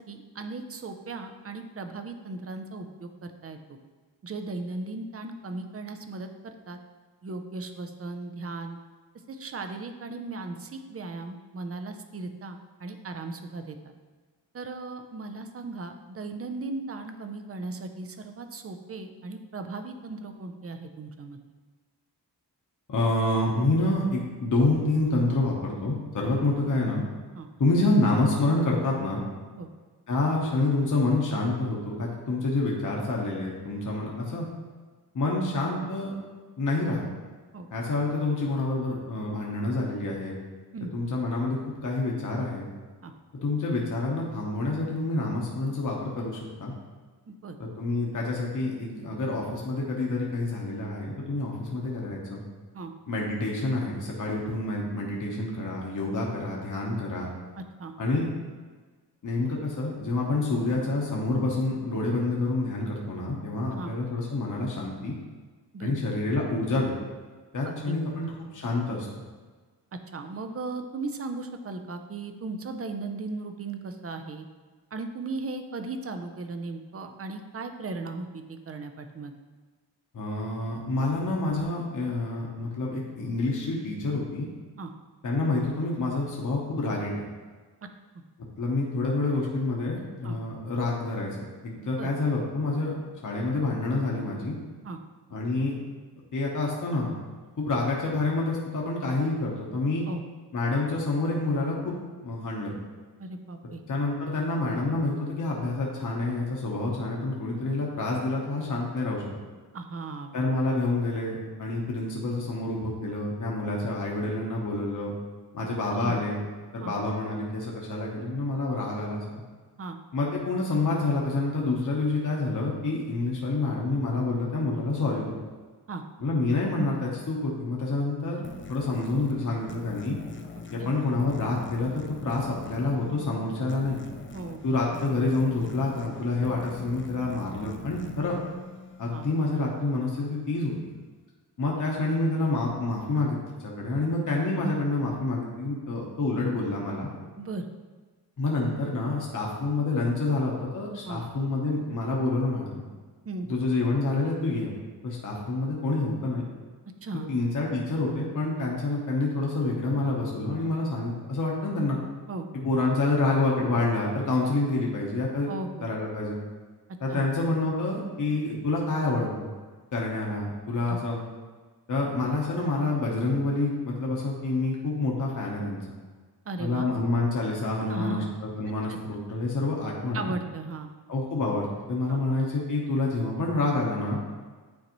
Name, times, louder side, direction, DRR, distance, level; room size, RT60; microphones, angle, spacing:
voice 1, 0.0-3.6 4.2-6.8 7.2-8.8 9.3-13.9 14.5-21.4 27.3-27.5 29.6-29.7 37.5-37.7 40.7-40.9 43.0-43.1 47.3-47.6 52.7-52.9 57.6-57.9 63.7-63.9 65.7-65.9 67.6-68.2 69.9-74.4 74.9-79.3 84.8-84.9 88.1-88.2 90.2-90.4 91.8-92.1 94.8-95.0 100.1-100.2 103.2-103.8 109.7-110.3 115.6-116.2 116.8-116.9 119.8-120.0 125.9-126.0 130.8-130.9 134.3-134.6 139.1-139.3 147.4-147.7 151.1-151.2 153.2-153.5 157.0-157.3 162.3-162.5 165.5-165.9 167.1-167.3 170.9-171.0 176.5-176.9 177.9-178.3 178.9-179.0 180.1-180.9 182.1-182.2, right 3 dB, 35° right, 7 dB, 0.6 m, -37 dB
voice 2, 22.9-27.0 27.6-29.2 30.1-34.5 35.1-36.1 36.6-37.0 37.7-40.3 40.9-42.7 43.3-46.7 47.8-52.4 53.1-57.3 58.0-58.3 59.2-65.1 65.8-66.9 67.5-69.1 80.1-84.5 85.2-87.1 88.6-91.3 91.6-92.9 93.2-94.5 95.3-95.8 96.3-97.1 97.6-100.0 100.5-101.9 102.2-102.7 103.9-109.3 110.3-115.1 115.5-116.4 116.7-119.4 120.1-125.4 126.2-128.4 128.7-130.2 130.7-134.0 134.6-138.4 139.0-140.7 141.6-143.4 143.6-147.1 148.4-152.9 153.5-154.7 155.0-156.5 157.3-162.0 162.5-165.5 165.8-166.4 167.0-169.5 169.9-171.2 171.9-175.8 176.6-180.3 181.1-184.2, left 2 dB, 50° left, -2 dB, 1.1 m, -28 dB
sound 1, 128.4-139.6, left 4 dB, 30° left, 0.5 m, -43 dB
9.5 x 4.0 x 3.0 m, 1.4 s
wide cardioid pair, 100°, 41 cm